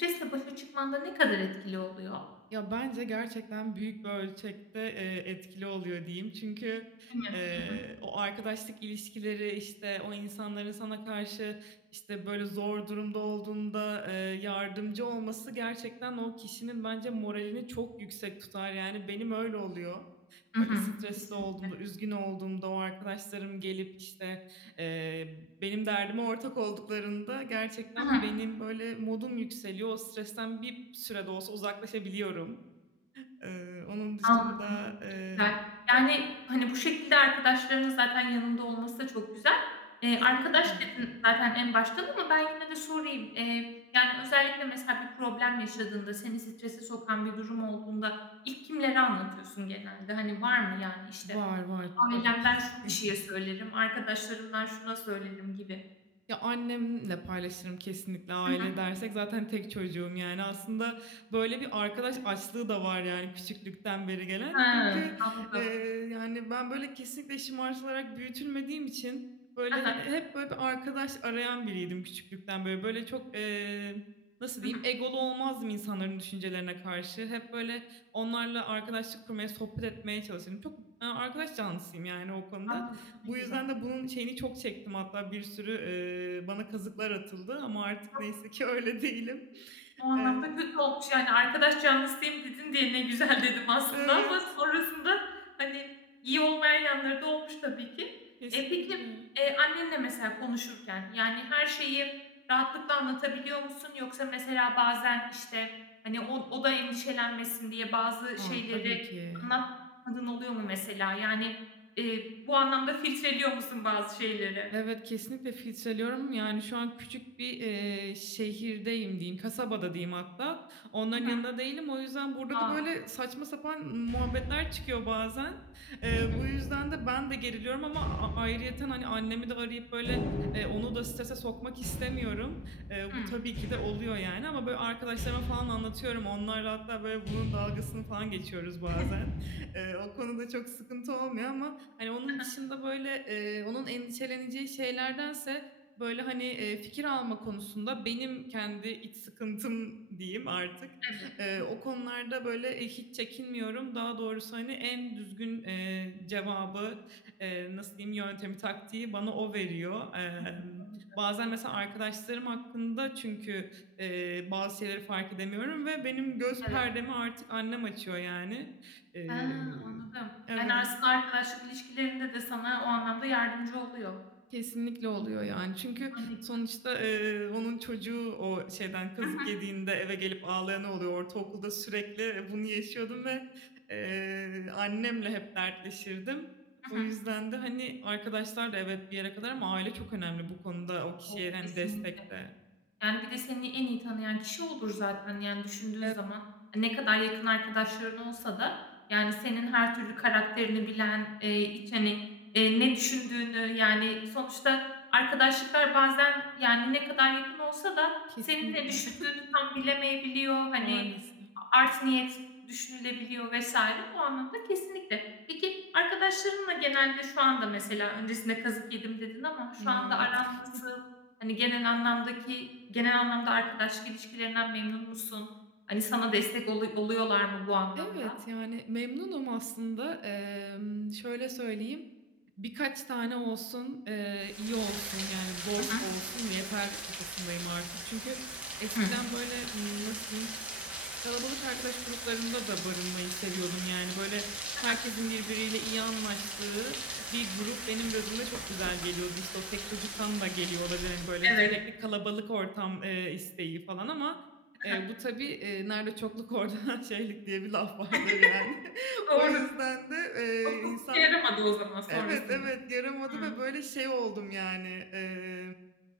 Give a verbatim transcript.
Stresle başa çıkmanda ne kadar etkili oluyor? Ya, bence gerçekten büyük bir ölçekte, eee, etkili oluyor diyeyim. Çünkü, Değil mi? Hı hı. eee, o arkadaşlık ilişkileri, işte, o insanların sana karşı, işte, böyle zor durumda olduğunda, eee, yardımcı olması gerçekten o kişinin bence moralini çok yüksek tutar. Yani benim öyle oluyor. Hı Böyle hı. stresli Kesinlikle. olduğumda, üzgün olduğumda o arkadaşlarım gelip, işte, eee, benim derdime ortak olduklarında Hı gerçekten hı. benim böyle modum yükseliyor. O stresten bir süre de olsa uzaklaşabiliyorum. Eee, onun Anladım, dışında, çok eee güzel. Yani, hani, bu şekilde arkadaşlarının zaten yanında olması da çok güzel. Eee, arkadaş Kesinlikle. dedin zaten en başta ama ben yine de sorayım. Eee, yani, özellikle mesela bir problem yaşadığında, seni strese sokan bir durum olduğunda ilk kimlere anlatıyorsun genelde? Hani, var mı yani, işte, Var, var. Tabii ki. ailemden şu kişiye söylerim, arkadaşlarımdan şuna söylerim gibi? Ya, annemle paylaşırım kesinlikle Hı hı. aile dersek. Zaten tek çocuğum yani. Aslında böyle bir arkadaş açlığı da var yani küçüklükten beri gelen. He, Çünkü, eee, anladım. yani, ben böyle kesinlikle şımartılarak büyütülmediğim için Hı böyle hı. hep böyle bir arkadaş arayan biriydim küçüklükten beri. Böyle çok, eee, nasıl Hı diyeyim, hı. egolu olmazdım insanların düşüncelerine karşı. Hep böyle onlarla arkadaşlık kurmaya, sohbet etmeye çalışırım. Çok, eee, arkadaş canlısıyım yani o konuda. Anladım, ne Bu güzel. yüzden de bunun şeyini çok çektim. Hatta bir sürü, eee, bana kazıklar atıldı ama artık Çok neyse ki öyle değilim. O anlamda Eee kötü olmuş. Yani, "Arkadaş canlısıyım." dedin diye "Ne güzel." dedim aslında ama Evet. sonrasında, hani, iyi olmayan yanları da olmuş tabii ki. E, peki, Kesinlikle. eee, annenle mesela konuşurken, yani, her şeyi rahatlıkla anlatabiliyor musun? Yoksa mesela bazen, işte, hani, o o da endişelenmesin diye bazı A, tabii şeyleri ki. anlatmadığın oluyor mu mesela? Yani, eee, bu anlamda filtreliyor musun bazı şeyleri? Evet, kesinlikle filtreliyorum. Yani, şu an küçük bir, eee, şehirdeyim diyeyim, kasabada diyeyim hatta. Hı Onların hı. yanında değilim. O yüzden burada da A! böyle saçma sapan muhabbetler çıkıyor bazen. Hı Eee, bu hı. yüzden de ben de geriliyorum ama a ayrıyeten, hani, annemi de arayıp böyle, eee, onu da strese sokmak istemiyorum. Eee, bu Hıı. tabii ki de oluyor yani ama böyle arkadaşlarıma falan anlatıyorum. Onlarla hatta böyle bunun dalgasını falan geçiyoruz bazen. Eee, o konuda çok sıkıntı olmuyor ama, hani, Hı onun hı. dışında böyle, eee, onun endişeleneceği şeylerdense, böyle, hani, eee, fikir alma konusunda benim kendi iç sıkıntım diyeyim artık. Evet. Eee, o konularda böyle, eee, hiç çekinmiyorum. Daha doğrusu, hani, en düzgün, eee, cevabı, eee, nasıl diyeyim, yöntemi, taktiği bana o veriyor. Hı hı. Emm, Anladım. bazen mesela arkadaşlarım hakkında çünkü, eee, bazı şeyleri fark edemiyorum ve benim göz Evet. perdemi artık annem açıyor yani. He, Eee, anladım. Yani, evet. aslında arkadaşlık ilişkilerinde de sana o anlamda yardımcı oluyor. Kesinlikle oluyor yani. Çünkü A, ne güzel. sonuçta, eee, onun çocuğu o şeyden Hı kazık hı. yediğinde eve gelip ağlayan oluyor. Ortaokulda sürekli bunu yaşıyordum ve, eee, annemle hep dertleşirdim. Hı O hı. yüzden de, hani, arkadaşlar da evet bir yere kadar ama aile çok önemli bu konuda o O, kişiye, hani, kesinlikle. destekte. Yani, bir de seni en iyi tanıyan kişi odur zaten, yani, düşündüğün Evet. zaman. Ne kadar yakın arkadaşların olsa da, yani, senin her türlü karakterini bilen, eee, iç hani, eee, ne düşündüğünü, yani, sonuçta arkadaşlıklar bazen, yani, ne kadar yakın olsa da senin ne Kesinlikle. düşündüğünü tam bilemeyebiliyor. Hani, Maalesef. art niyet düşünülebiliyor vs. Bu anlamda kesinlikle. Peki, arkadaşlarınla genelde şu anda mesela öncesinde "kazık yedim" dedin ama şu anda Evet. aran nasıl? Hani, genel anlamdaki genel anlamda arkadaşlık ilişkilerinden memnun musun? Hani, sana destek olu oluyorlar mı bu anlamda? Evet, yani, memnunum aslında. Emm, şöyle söyleyeyim, birkaç tane olsun, eee, iyi olsun, yani, Hı dost hı. olsun yeter kafasındayım artık. Çünkü Hı. eskiden böyle, ımm, nasıl diyeyim, kalabalık arkadaş gruplarında da barınmayı seviyordum. Yani, böyle, Hı hı. herkesin birbiriyle iyi anlaştığı bir grup benim gözümde çok güzel geliyordu. İşte, o tek çocuktan da geliyor olabilir, hani, böyle, Evet. sürekli kalabalık ortam, eee, isteği falan ama, Hı eee, hı. bu tabii, eee, "Nerede çokluk orada şeylik." diye bir laf vardır yani. O Doğru. yüzden de, eee, O çok işe insan yaramadı o zaman Evet, sonrasında. evet, yaramadı ve Hıı. böyle şey oldum yani, eee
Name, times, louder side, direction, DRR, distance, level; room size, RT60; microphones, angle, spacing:
voice 1, 0.0-2.2 7.1-7.3 7.7-7.8 20.5-20.9 28.0-28.2 34.2-34.8 35.4-35.5 35.9-36.2 36.5-39.6 40.0-40.7 41.0-43.6 43.9-48.1 48.4-51.4 52.0-55.8 58.4-58.7 64.5-65.6 69.7-69.9 82.7-83.0 83.2-83.4 90.0-95.2 95.6-95.8 96.2-98.1 98.5-99.0 99.3-102.1 102.5-105.7 106.0-109.0 109.4-109.6 110.1-111.5 112.0-114.7 121.2-121.4 122.5-122.8 126.3-126.4 133.1-133.3 151.0-151.3 160.8-161.0 166.6-166.8 169.3-170.3 170.6-174.2 176.1-176.4 179.2-179.5 186.9-187.1 191.3-191.4 191.8-192.0 193.0-196.4 196.7-198.7 199.1-202.2 202.5-204.8 205.1-208.1 208.5-211.0 211.7-212.2 212.6-215.2 215.6-221.0 221.4-225.5 225.9-228.3 235.9-236.0 238.9-239.1 251.4-251.7 254.9-255.0 258.1-258.5 259.3-259.6 260.6-260.7 261.1-262.7 263.3-263.5, left 3 dB, 75° left, 4 dB, 1.0 m, -30 dB
voice 2, 2.5-20.0 20.3-20.8 21.0-32.6 33.1-35.5 35.9-36.0 40.4-40.9 51.2-52.5 52.8-53.0 56.3-69.2 69.6-72.2 72.5-74.0 74.4-80.7 81.0-90.6 93.9-94.3 98.4-99.3 108.4-109.5 114.7-130.2 130.5-141.7 142.0-145.6 146.0-149.0 149.2-160.8 161.2-170.1 170.5-170.9 174.5-186.5 186.9-192.5 196.0-196.1 208.6-209.0 210.8-211.5 219.8-220.3 228.0-232.0 232.6-240.5 241.2-254.4 254.8-261.3 262.1-265.7, right 4 dB, 70° right, 11 dB, 0.5 m, -36 dB
sound 1, 124.1-139.7, left 1 dB, 40° left, 0.8 m, -38 dB
Rain, 234.4-251.8, right 2 dB, 10° right, 0.7 m, -39 dB
15.5 x 6.2 x 2.6 m, 1.1 s
head